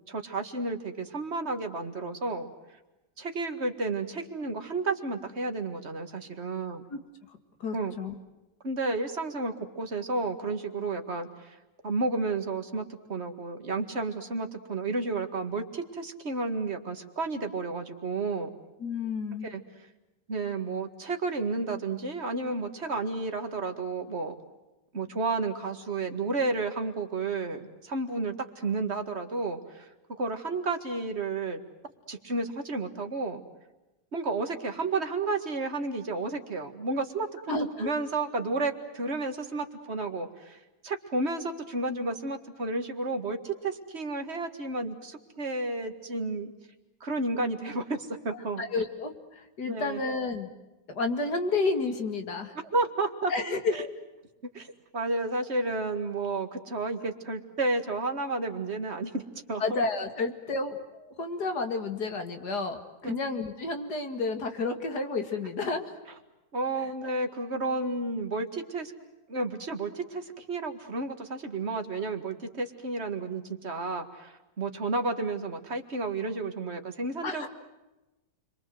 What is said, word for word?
저 자신을 되게 산만하게 만들어서 책 읽을 때는 책 읽는 거 한 가지만 딱 해야 되는 거잖아요 사실은. 그렇죠. 어. 그렇죠. 근데 일상생활 곳곳에서 그런 식으로 약간 밥 먹으면서 스마트폰하고 양치하면서 스마트폰하고 이런 식으로 약간 멀티태스킹하는 게 약간 습관이 돼 버려 가지고 음. 이렇게 네 뭐 책을 읽는다든지 아니면 뭐 책 아니라 하더라도 뭐 뭐 좋아하는 가수의 노래를 한 곡을 삼 분을 딱 듣는다 하더라도 그거를 한 가지를 딱 집중해서 하지를 못하고 뭔가 어색해요. 한 번에 한 가지 일 하는 게 이제 어색해요. 뭔가 스마트폰도 보면서 그러니까 노래 들으면서 스마트폰하고 책 보면서 또 중간중간 스마트폰 이런 식으로 멀티태스킹을 해야지만 익숙해진 그런 인간이 돼 버렸어요. 아이고 네. 일단은 완전 현대인이십니다. 맞아요. 사실은 뭐 그쵸. 이게 절대 저 하나만의 문제는 아니겠죠. 맞아요. 절대 호 혼자만의 문제가 아니고요. 그냥 요즘 현대인들은 다 그렇게 살고 있습니다. 어 네. 그런 멀티태스 네 뭐 진짜 멀티태스킹이라고 부르는 것도 사실 민망하죠. 왜냐하면 멀티태스킹이라는 거는 진짜 뭐 전화 받으면서 막 타이핑하고 이런 식으로 정말 약간 생산적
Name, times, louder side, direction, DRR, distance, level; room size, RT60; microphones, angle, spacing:
voice 1, 0.1-2.5 3.2-6.8 7.7-8.0 8.6-11.6 11.8-18.5 19.4-19.6 20.3-24.3 24.9-31.6 32.1-33.4 34.1-46.5 47.0-48.6 49.6-50.0 52.7-53.9 54.5-59.2 59.5-59.6 63.0-63.2 66.5-68.9 69.3-77.5, right 3 dB, 40° right, 6 dB, 2.2 m, -32 dB
voice 2, 7.3-8.1 18.8-19.5 37.5-37.9 48.6-50.5 50.9-52.5 53.3-53.7 59.6-65.9 66.8-66.9 77.2-77.5, left 3 dB, 65° left, 6 dB, 2.8 m, -31 dB
30.0 x 23.5 x 7.9 m, 1.0 s
omnidirectional pair, 1.8 m